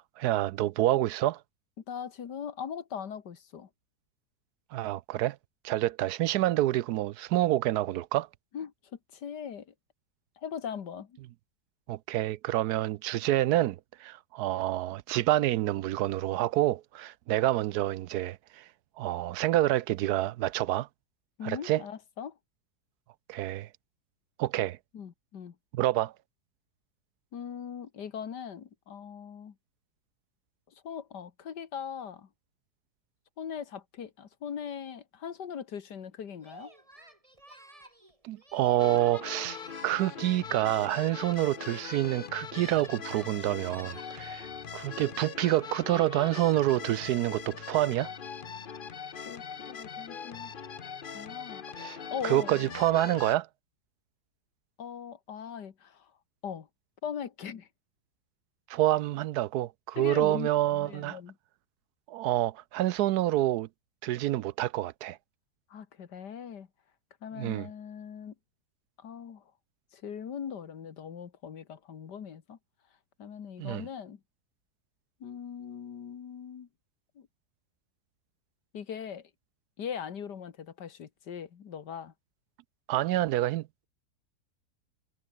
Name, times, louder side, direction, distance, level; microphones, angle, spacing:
voice 1, 0.0-1.4 4.7-5.4 5.6-8.3 11.9-18.7 19.0-20.9 21.4-21.8 23.3-23.7 24.4-24.8 25.7-26.1 38.2-39.6 39.8-44.5 44.7-48.1 51.8-52.0 52.2-53.5 58.7-61.2 62.1-63.7 64.0-65.2 67.3-67.7 73.6-73.8 82.9-83.9, right 14 dB, 75° right, 1.1 m, -27 dB
voice 2, 1.9-3.7 8.5-8.7 9.1-9.7 10.4-11.2 21.4-22.4 24.9-25.6 27.3-29.5 30.8-32.3 33.4-36.7 49.3-50.5 51.1-51.6 52.1-52.6 54.8-56.1 56.4-56.7 57.0-57.7 60.0-61.3 65.7-66.7 67.2-68.3 69.0-69.4 69.9-72.6 73.2-74.2 75.2-76.7 77.2-77.3 78.7-79.3 79.8-82.1, left 7 dB, 80° left, 2.1 m, -40 dB
Singing, 36.4-40.2 40.5-42.3 42.5-44.4, right 1 dB, 20° right, 3.9 m, -52 dB
sound 1, 38.8-53.4, left 6 dB, 40° left, 0.9 m, -41 dB
omnidirectional pair, 1.8 m